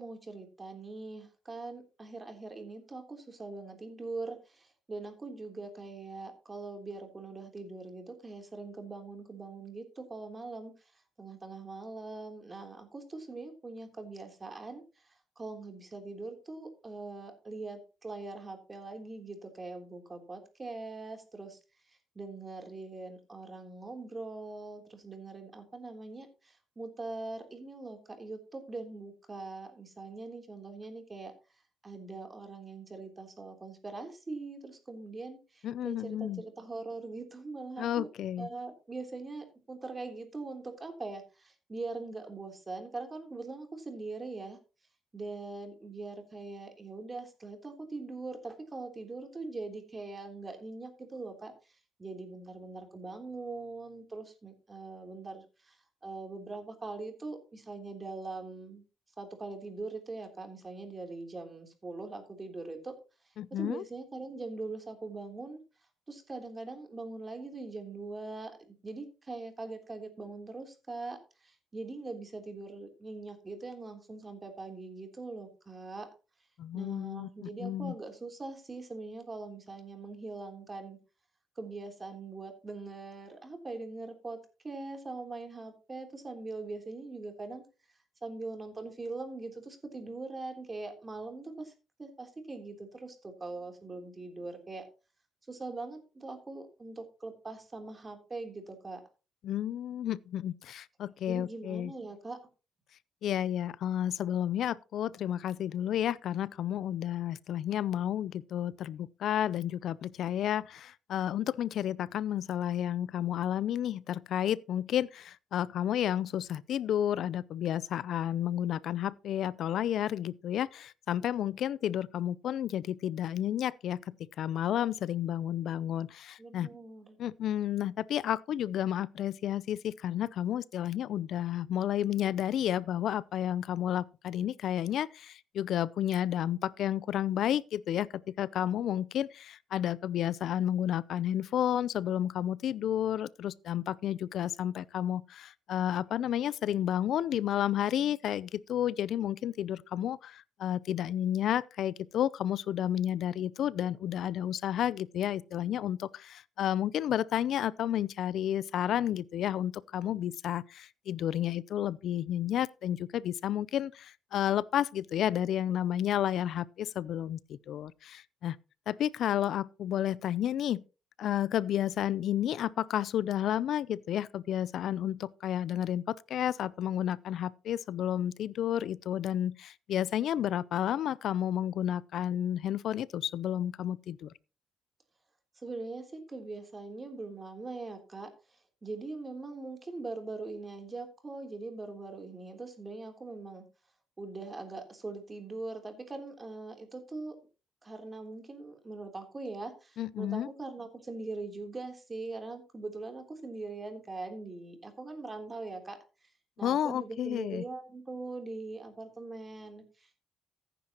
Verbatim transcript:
Mau cerita nih, kan akhir-akhir ini tuh aku susah banget tidur, dan aku juga kayak kalau biarpun udah tidur gitu kayak sering kebangun-kebangun gitu kalau malam, tengah-tengah malam. Nah, aku tuh sebenarnya punya kebiasaan kalau nggak bisa tidur tuh, eee, lihat layar H P lagi gitu, kayak buka podcast, terus dengerin orang ngobrol, terus dengerin apa namanya, muter ini loh Kak, YouTube dan buka misalnya nih contohnya nih kayak ada orang yang cerita soal konspirasi, terus kemudian Mhm kayak mhm. cerita-cerita horor gitu, malah aku, Oke. eee, biasanya muter kayak gitu untuk apa ya, biar nggak bosan karena kan kebetulan aku sendiri ya, dan biar kayak ya udah setelah itu aku tidur. Tapi kalau tidur tuh jadi kayak nggak nyenyak gitu loh Kak, jadi bentar-bentar kebangun, terus me eee, bentar Eee, beberapa kali itu misalnya dalam satu kali tidur itu ya, Kak, misalnya dari jam sepuluh aku tidur itu, itu Mhm. biasanya kadang jam dua belas aku bangun, terus kadang-kadang bangun lagi tuh jam dua. Jadi kayak kaget-kaget bangun terus, Kak. Jadi nggak bisa tidur nyenyak gitu yang langsung sampai pagi gitu loh, Kak. Nah, Oh, jadi aku mhm. agak susah sih sebenarnya kalau misalnya menghilangkan kebiasaan buat denger, apa ya, denger podcast sama main H P, terus sambil biasanya juga kadang sambil nonton film gitu, terus ketiduran. Kayak malam tuh pas pasti kayak gitu terus tuh kalau sebelum tidur, kayak susah banget tuh aku untuk lepas sama H P gitu, Kak. Mmm, mhm mhm. Oke Ini oke. gimana ya, Kak? Iya iya, eee, sebelumnya aku terima kasih dulu ya karena kamu udah istilahnya mau gitu terbuka dan juga percaya, eee, untuk menceritakan masalah yang kamu alami nih terkait mungkin, eee, kamu yang susah tidur, ada kebiasaan menggunakan H P atau layar gitu ya, sampai mungkin tidur kamu pun jadi tidak nyenyak ya ketika malam sering bangun-bangun. Nah Bener. Mhm. Nah, tapi aku juga mengapresiasi sih karena kamu istilahnya udah mulai menyadari ya bahwa apa yang kamu lakukan ini kayaknya juga punya dampak yang kurang baik gitu ya ketika kamu mungkin ada kebiasaan menggunakan handphone sebelum kamu tidur, terus dampaknya juga sampai kamu, eee, apa namanya, sering bangun di malam hari kayak gitu. Jadi mungkin tidur kamu, eee, tidak nyenyak kayak gitu, kamu sudah menyadari itu dan udah ada usaha gitu ya istilahnya untuk Eee, mungkin bertanya atau mencari saran gitu ya untuk kamu bisa tidurnya itu lebih nyenyak dan juga bisa mungkin, eee, lepas gitu ya dari yang namanya layar H P sebelum tidur. Nah, tapi kalau aku boleh tanya nih, eee, kebiasaan ini apakah sudah lama gitu ya kebiasaan untuk kayak dengerin podcast atau menggunakan H P sebelum tidur itu dan biasanya berapa lama kamu menggunakan handphone itu sebelum kamu tidur? Sebenarnya sih kebiasaannya belum lama ya, Kak. Jadi memang mungkin baru-baru ini aja kok. Jadi baru-baru ini itu sebenarnya aku memang udah agak sulit tidur. Tapi kan eh, itu tuh karena mungkin menurut aku ya, menurut aku Mhm. karena aku sendiri juga sih. Karena kebetulan aku sendirian kan di, aku kan merantau ya, Kak. Nah, aku Oh, juga oke. sendirian tuh di apartemen.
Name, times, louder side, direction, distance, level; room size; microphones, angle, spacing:
voice 1, 0.0-10.7 11.2-14.8 15.4-21.6 22.1-31.3 31.8-38.1 38.4-44.6 45.1-51.5 52.0-55.7 56.0-58.8 59.2-62.9 63.5-65.6 66.1-71.2 71.4-76.1 76.7-81.0 81.6-87.6 88.2-91.7 92.0-94.8 95.5-99.0 101.3-102.4 126.4-127.2 185.6-188.3 188.8-193.6 194.2-197.4 197.8-206.0 206.6-210.2, right 3 dB, 25° right, 3.3 m, -42 dB
voice 2, 35.6-36.4 37.8-38.5 63.4-63.8 76.6-77.9 99.4-101.9 103.2-124.0 124.4-126.7 127.2-168.6 168.9-170.8 171.2-184.3 200.0-200.5 206.6-207.6, left 11 dB, 75° left, 0.5 m, -31 dB
14.5 x 10.0 x 3.0 m
cardioid pair, 90°, 0 cm